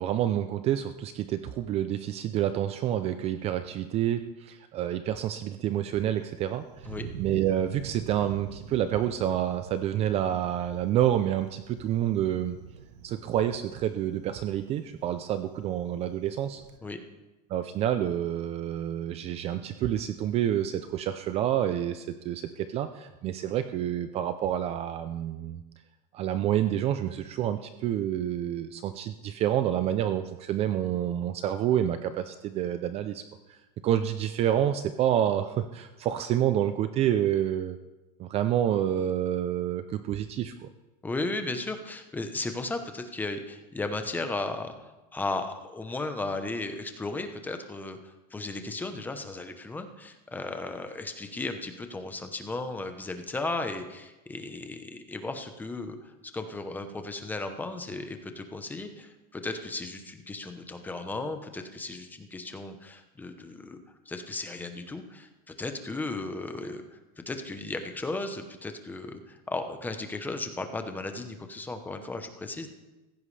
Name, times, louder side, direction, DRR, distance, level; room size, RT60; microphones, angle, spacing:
voice 1, 0.0-12.6 13.0-16.6 17.5-25.6 26.1-33.2 33.5-33.6 33.8-37.8 38.2-40.5, right 11 dB, 30° right, 10 dB, 0.5 m, -28 dB
Thunder, 6.2-16.8, right 8 dB, 85° right, 1.1 m, -46 dB
voice 2, 41.0-63.8 64.1-67.0 67.3-72.7, left 2 dB, 10° left, 7 dB, 0.9 m, -35 dB
16.0 x 15.0 x 3.3 m, 1.1 s
supercardioid pair, 160°, 21 cm